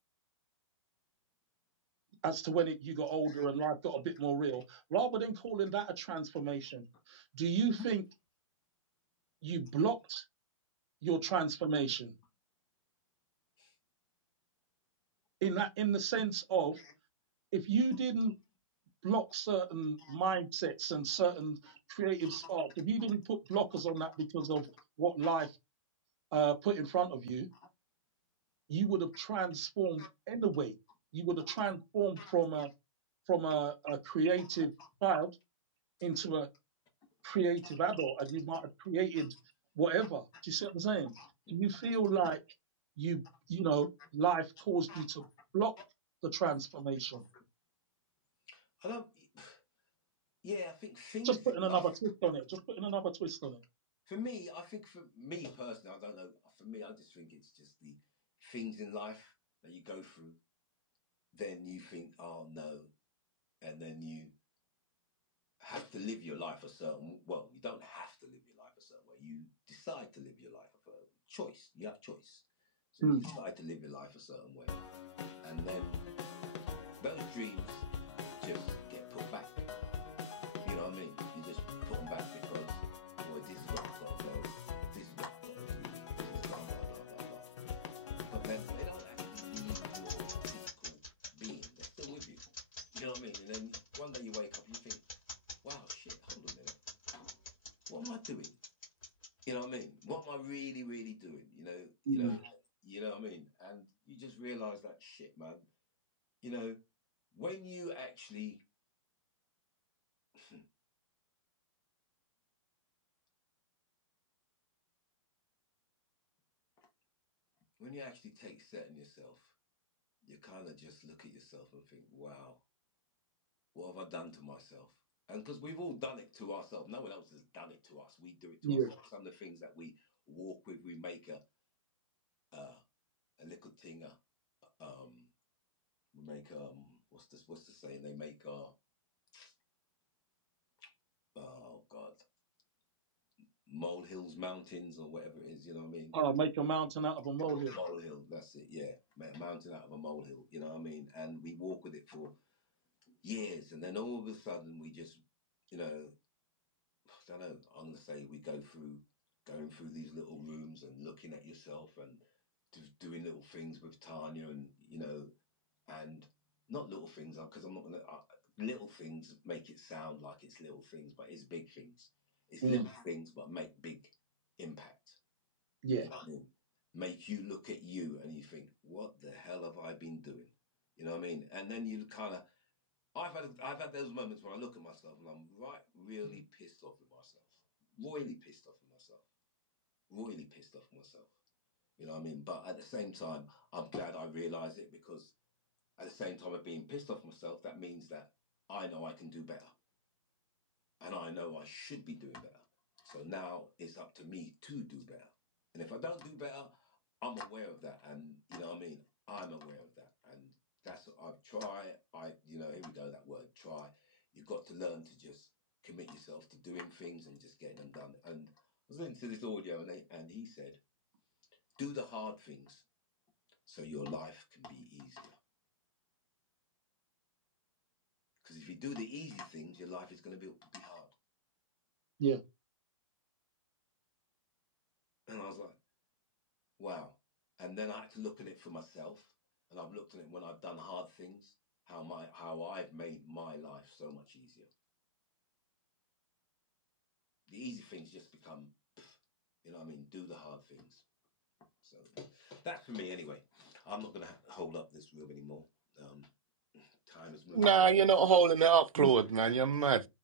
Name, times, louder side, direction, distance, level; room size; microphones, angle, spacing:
voice 1, 2.2-8.0 9.4-10.2 11.0-12.1 15.4-16.8 17.5-18.3 19.0-24.7 25.0-25.5 26.3-27.5 28.7-30.7 31.1-32.7 33.3-34.7 35.0-35.3 36.0-36.5 37.2-39.3 39.8-41.1 41.5-42.4 43.0-43.2 43.5-45.2 45.5-45.7 46.3-47.2 51.2-53.6 73.0-73.2 102.1-102.3 128.6-128.9 146.1-147.7 172.6-172.8 175.8-176.1 232.2-232.4 259.0-259.1, right 6 dB, 55° right, 0.8 m, -33 dB
voice 2, 34.4-34.9 37.6-37.8 39.1-39.3 41.1-41.6 44.9-45.1 47.1-47.2 48.5-49.6 50.4-52.0 54.1-57.9 58.4-59.3 59.6-60.3 61.3-62.9 63.6-64.3 65.6-72.4 72.9-74.7 75.4-75.9 77.0-77.9 78.4-79.5 80.6-82.8 83.2-84.5 84.9-87.5 88.3-91.0 91.3-92.4 92.9-95.0 95.6-96.7 97.1-97.4 97.9-98.6 99.5-102.6 102.8-105.6 106.4-106.8 107.3-108.6 110.3-110.6 117.8-119.5 120.2-122.6 123.7-124.9 125.3-131.4 132.5-132.8 133.4-134.2 134.8-135.3 136.1-138.7 139.3-139.5 140.8-140.9 141.3-142.1 143.7-146.2 147.5-152.3 153.1-155.2 155.7-156.1 157.0-159.0 159.5-162.3 162.7-165.3 165.9-166.3 166.7-168.2 168.6-172.1 172.5-174.0 174.6-175.2 176.0-176.5 176.9-180.5 181.0-182.5 183.1-187.6 187.9-189.2 190.1-191.2 192.0-195.3 196.0-198.3 198.7-199.7 201.0-202.6 203.0-205.3 205.7-206.9 207.2-210.5 210.8-215.5 215.8-218.5 218.9-220.8 221.7-222.8 223.7-225.4 228.4-231.1 235.3-235.7 236.8-237.1 237.6-239.3 239.7-241.5 241.9-244.7 247.5-248.7 249.0-249.2 249.6-251.0 251.8-255.6 255.9-256.3 256.7-258.3 259.4-259.9, left 4 dB, 25° left, 1.2 m, -46 dB
sound 1, 74.7-90.7, left 6 dB, 60° left, 0.7 m, -43 dB
sound 2, 88.4-100.2, left 2 dB, 75° left, 2.4 m, -46 dB
voice 3, 257.5-260.0, right 6 dB, 85° right, 0.4 m, -25 dB
3.8 x 3.1 x 2.5 m
hypercardioid pair, 120°, 17 cm